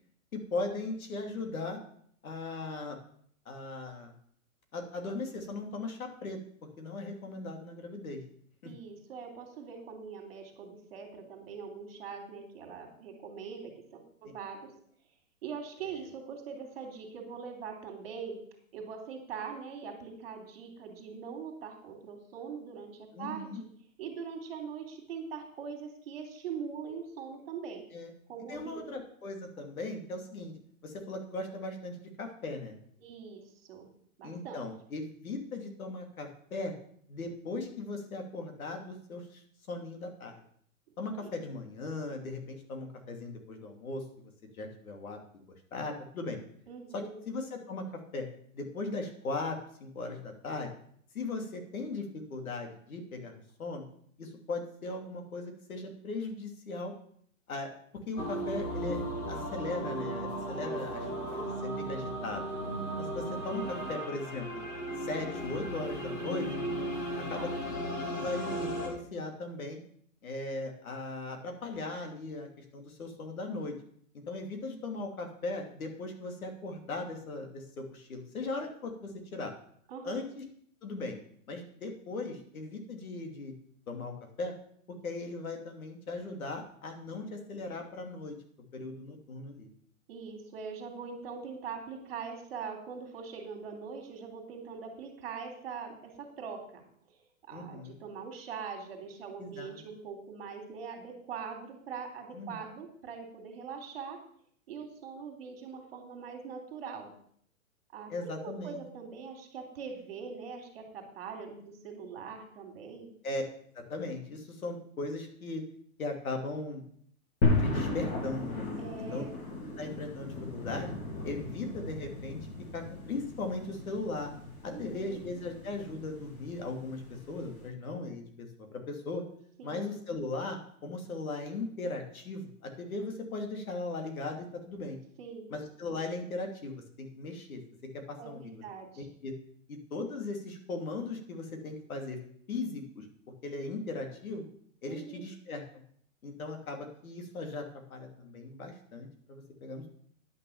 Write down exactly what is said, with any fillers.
e podem te ajudar a, a, a adormecer. Só não toma chá preto, porque não é recomendado na gravidez. Isso, é, eu posso ver com a minha médica obstetra também alguns chás, né, que ela recomenda, que são Sim. provados. E acho que é isso, eu gostei dessa dica, eu vou levar também, eu vou aceitar, né, e aplicar a dica de não lutar contra o sono durante a tarde Uhum. e durante a noite tentar coisas que estimulem o sono também. É. E Como tem uma li... outra coisa também, que é o seguinte, você falou que gosta bastante de café, né? Isso, Então, bastante. evita de tomar café depois que você acordar do seu soninho da tarde. Toma café de manhã, de repente toma um cafezinho depois do almoço, que você já tiver o hábito de gostar, tá tudo bem. Só que se Uhum. você toma café depois das quatro, cinco horas da tarde, se você tem dificuldade de pegar no sono, isso pode ser alguma coisa que seja prejudicial, ah, porque o café ele acelera, né, acelera as coisas, você fica agitado. Então se você toma um café, por exemplo, sete, oito horas da noite, acaba que vai influenciar também, eh, a atrapalhar ali a questão do seu sono da noite. Então evita de tomar o café depois que você acordar dessa desse seu cochilo, seja a hora que for que você tirar. Aham. Antes, tudo bem, mas depois evita de de tomar o café, porque aí ele vai também te ajudar a não te acelerar para a noite, para o período noturno ali. Isso, é, eu já vou então tentar aplicar essa, quando for chegando à noite, eu já vou tentando aplicar essa, essa troca, ah, de Uhum. tomar um chá, já deixar o ambiente Exato. um pouco mais, né, adequado para Uhum. adequado para eu poder relaxar e o sono vir de uma forma mais natural. Ah, tem uma coisa Exatamente. também, acho que a T V, né, acho que atrapalha, a luz do celular também. É, exatamente. Isso são coisas que que acabam te despertando, né. Então, se É, você tá enfrentando dificuldade, evita de repente ficar com principalmente o celular. A T V às uhum, vezes até ajuda a dormir algumas pessoas, outras não, aí de pessoa para pessoa, mas o sim, celular, como o celular é interativo, a T V você pode deixar ela lá ligada e tá tudo bem. Mas sim, o celular ele é interativo, você tem que mexer, se você quer passar é um vídeo, você tem verdade. que mexer. E todos esses comandos que você tem que fazer físicos, porque ele é interativo, eles te Uhum. despertam. Então acaba que isso já atrapalha também bastante para você pegar no sono.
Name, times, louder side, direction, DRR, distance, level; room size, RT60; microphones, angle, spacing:
voice 1, 0.3-1.8 2.2-3.0 3.4-4.1 4.7-6.4 6.8-8.2 23.1-23.6 27.9-28.1 28.5-30.5 30.8-32.7 34.2-36.7 37.1-40.4 41.0-44.0 44.6-45.2 45.7-46.4 46.9-47.8 48.1-48.3 48.5-50.7 51.1-53.8 54.2-56.9 57.5-57.7 58.1-61.5 61.9-62.4 63.0-64.6 65.0-66.5 67.3-67.5 68.2-69.8 70.2-73.7 74.3-79.5 80.0-80.4 80.8-81.2 81.5-83.5 83.9-84.5 85.0-88.3 88.7-89.7 97.5-98.0 99.4-99.9 102.3-102.6 108.1-108.8 113.2-113.4 113.7-115.6 116.0-116.8 117.6-118.7 119.0-119.2 119.8-120.9 121.2-122.4 122.7-124.3 124.6-127.0 127.3-129.2 129.6-135.0 135.5-137.6 137.9-138.6 139.0-139.3 139.7-142.2 142.5-143.1 143.4-144.5 144.8-145.6 146.2-147.6 147.9-149.9, left 3 dB, 75° left, 4 dB, 3.0 m, -38 dB
voice 2, 8.6-14.7 15.4-18.4 18.7-23.6 24.0-27.9 28.3-28.8 33.0-33.9 34.2-34.6 41.2-41.3 46.7-47.2 60.6-61.4 66.7-67.5 79.9-80.2 90.1-97.2 97.5-104.2 104.7-107.1 107.9-113.1 118.8-119.3 124.7-125.2 129.6-129.8 135.2-135.5 138.2-139.1 144.9-145.2, right 6 dB, 45° right, 2 dB, 2.9 m, -42 dB
sound 1, 58.2-68.9, right 1 dB, 15° left, 1.5 m, -36 dB
sound 2, 117.4-127.7, left 2 dB, 45° left, 3.8 m, -35 dB
10.5 x 6.5 x 7.2 m, 0.63 s
hypercardioid pair, 175°, 43 cm